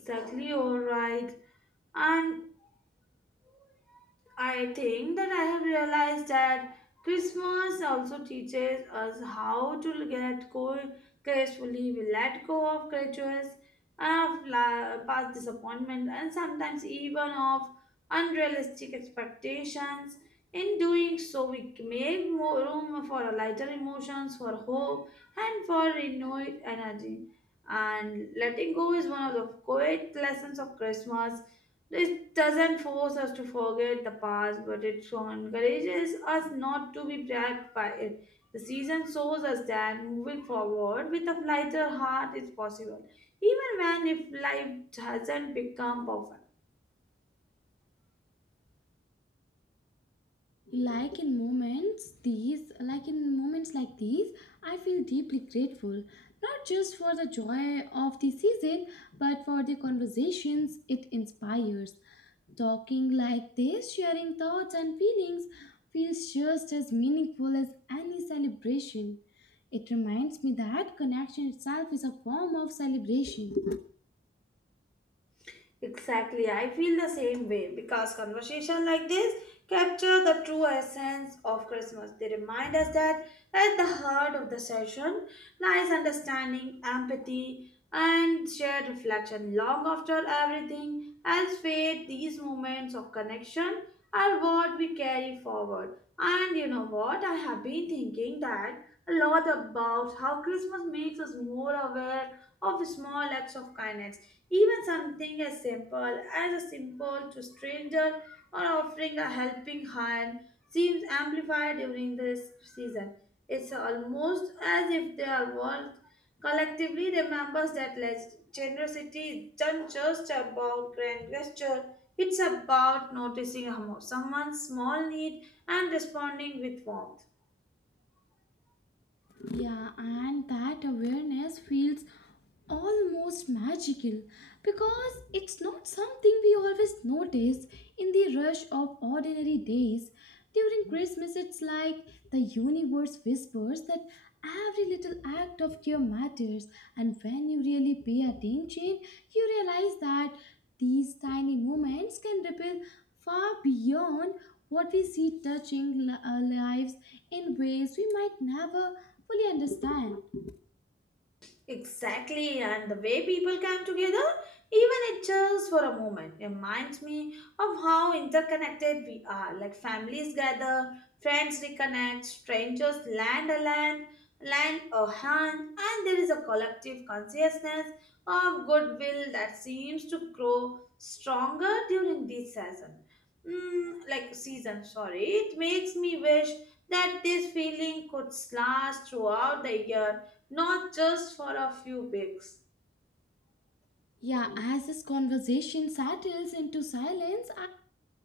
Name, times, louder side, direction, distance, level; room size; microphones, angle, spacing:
voice 1, 0.0-1.3 1.9-2.5 4.3-6.8 7.0-13.6 14.0-17.7 18.1-20.1 20.5-25.1 25.4-27.2 27.7-31.4 31.9-38.1 38.5-43.0 43.4-46.3 75.5-93.8 94.1-95.9 96.2-98.8 99.1-102.3 102.6-104.2 104.5-110.4 110.7-112.5 112.7-113.1 113.5-115.9 116.4-118.2 118.5-121.9 122.2-125.4 125.7-127.1 161.7-171.0 171.2-174.1 174.4-177.9 178.3-183.0 183.4-186.6 186.9-190.2 190.5-192.3, left 1 dB, 5° left, 3.0 m, -31 dB
voice 2, 50.7-62.2 62.6-69.2 69.7-73.8 129.4-132.3 132.7-150.5 150.8-153.0 153.3-160.5 194.2-197.7, left 1 dB, 60° left, 0.9 m, -31 dB
13.5 x 8.2 x 7.5 m
head